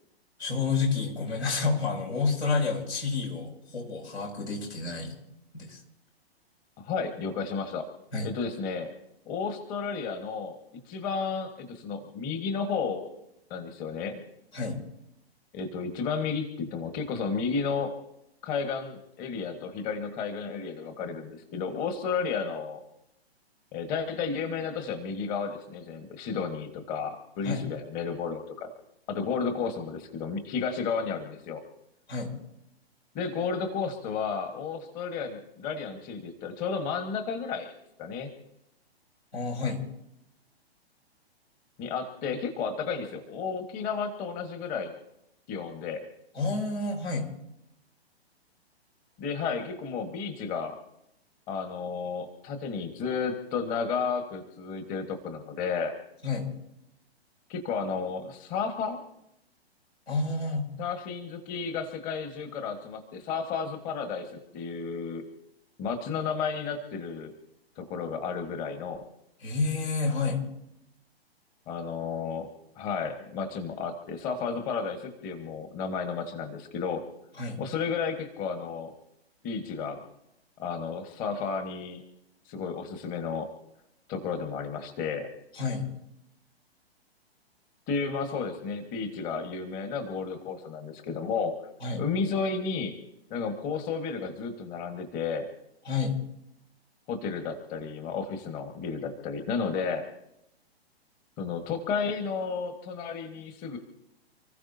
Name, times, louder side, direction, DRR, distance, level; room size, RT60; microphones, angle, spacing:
voice 1, 0.4-5.1 5.5-5.8 8.1-8.3 14.5-14.8 27.4-27.6 32.1-32.3 39.3-39.8 46.3-47.3 56.2-56.5 60.1-60.6 69.4-70.4 77.4-77.6 85.5-85.9 91.8-92.0 95.8-96.2, left 4 dB, 85° left, -2 dB, 6.8 m, -29 dB
voice 2, 6.8-7.9 8.2-8.9 9.3-10.6 10.9-13.1 13.5-14.2 15.5-17.9 18.4-22.8 23.7-28.7 29.1-31.6 33.1-37.7 38.0-38.3 41.8-44.9 45.5-46.0 49.2-50.8 51.5-55.9 57.5-59.0 60.8-65.2 65.8-67.3 67.8-69.0 71.7-72.5 72.8-77.0 77.6-78.9 79.4-80.0 80.6-82.0 82.4-83.5 84.1-85.3 87.9-91.7 92.0-93.0 93.3-95.5 97.1-100.0 101.4-103.8, left 5 dB, 25° left, 6 dB, 1.6 m, -32 dB
29.5 x 15.0 x 2.8 m, 0.82 s
figure-of-eight pair, 120°, 32 cm